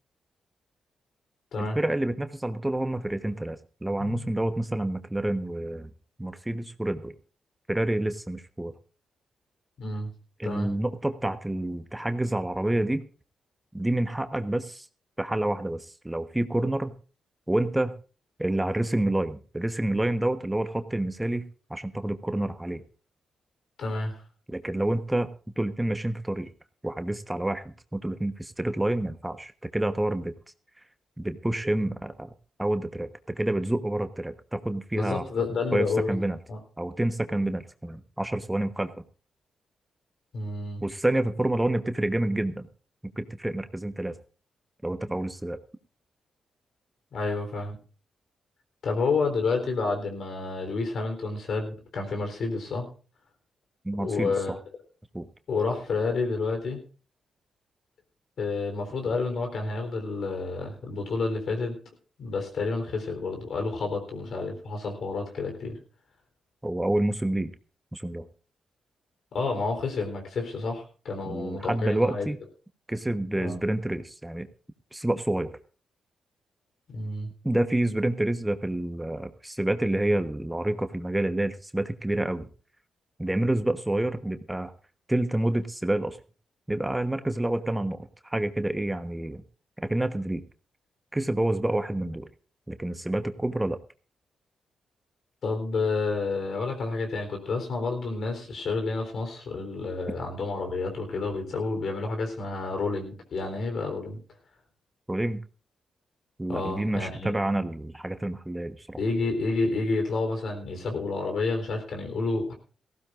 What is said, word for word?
تمام. الفرق اللي بتنافس على البطولة هم فرقتين ثلاثة، لو على الموسم دوت مثلا ماكلارين ومرسيدس وريد بول. فيراري لسه مش في كورة. مم. تمام. النقطة بتاعت التحجز على العربية دي، دي من حقك بس في حالة واحدة بس، لو في كورنر وانت اللي على الريسنج لاين. الريسنج لاين دوت اللي هو الخط المثالي عشان تاخد الكورنر عليه. تمام. لكن لو انت انتوا الاتنين ماشيين في طريق وحجزت على واحد وانتوا الاتنين في ستريت لاين، ما ينفعش. انت كده يعتبر بت بتبوش هيم اوت ذا تراك. انت كده بتزقه بره التراك، تاخد بالظبط، فيها ده, ده اللي خمسة سكند بقوله. بينالتي اه. او عشرة سكند بينالتي، كمان عشر ثواني مخالفة. مم. والثانية في الفورمولا واحد بتفرق جامد جدا، ممكن تفرق مركزين ثلاثة لو انت في اول السباق. ايوه فاهم. طب هو دلوقتي بعد ما لويس هامilton ساب، كان في مرسيدس صح؟ مرسيدس و... صح، مظبوط. وراح فيراري دلوقتي. آه، المفروض قالوا ان هو كان هياخد ال- البطولة اللي فاتت، بس تقريبا خسر برضه، قالوا خبط ومش عارف، وحصل حوارات كده كتير. هو اول موسم ليه الموسم ده. اه ما هو خسر، ما كسبش صح، كانوا لحد متوقعين ان هو دلوقتي هيكسب. كسب اه. سبرنت ريس يعني، سباق صغير. مم. ده في سبرنت ريس ده في ال- في السباقات اللي هي العريقة في المجال، اللي هي السباقات الكبيرة قوي. بيعملوا سباق صغير بيبقى تلت مدة السباق الأصلي. بيبقى المركز الأول تمن نقط حاجة كده، إيه يعني، أكنها تدريب. كسب هو سباق واحد من دول، لكن السباقات الكبرى لأ. طب آه، اقول لك على حاجة تانية. كنت بسمع برضه الناس الشباب اللي هنا في مصر اللي عندهم عربيات وكده وبيتسووا، بيعملوا حاجة اسمها رولينج. يعني ايه بقى رولينج؟ رولينج؟ لا، دي اه مش متابع يعني أنا الحاجات المحلية دي بصراحة. يجي يجي يجي يطلعوا مثلا يسابقوا العربية، مش عارف كانوا يقولوا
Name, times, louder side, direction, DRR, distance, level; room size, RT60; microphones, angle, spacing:
voice 1, 1.6-5.9 6.2-7.1 7.7-8.7 10.4-13.0 13.7-14.9 15.2-16.9 17.5-17.9 18.4-21.4 21.7-22.8 24.5-25.3 25.6-26.5 26.8-30.3 31.2-32.3 32.6-35.2 35.7-36.4 36.8-38.9 40.8-42.7 43.2-44.2 44.8-45.6 53.8-54.6 55.1-55.3 59.1-59.2 66.6-67.5 67.9-68.3 71.3-72.4 72.9-74.5 74.9-75.5 77.4-82.5 83.2-84.7 85.1-86.2 86.7-88.0 88.2-89.4 89.8-90.4 91.1-92.3 92.7-93.8 105.1-105.4 106.4-109.0, right 1 dB, 15° right, 9 dB, 1.1 m, -28 dB
voice 2, 9.8-10.1 10.4-10.7 23.8-24.2 34.9-36.2 36.5-36.6 40.3-40.8 47.1-47.8 48.8-52.9 54.0-54.6 55.5-56.8 58.4-61.8 62.2-65.8 69.3-72.3 73.4-73.6 76.9-77.3 95.4-104.2 106.5-107.4 109.0-112.5, left 3 dB, 65° left, 4 dB, 3.8 m, -29 dB
18.0 x 15.0 x 2.6 m, 0.36 s
hypercardioid pair, 40°, 0 cm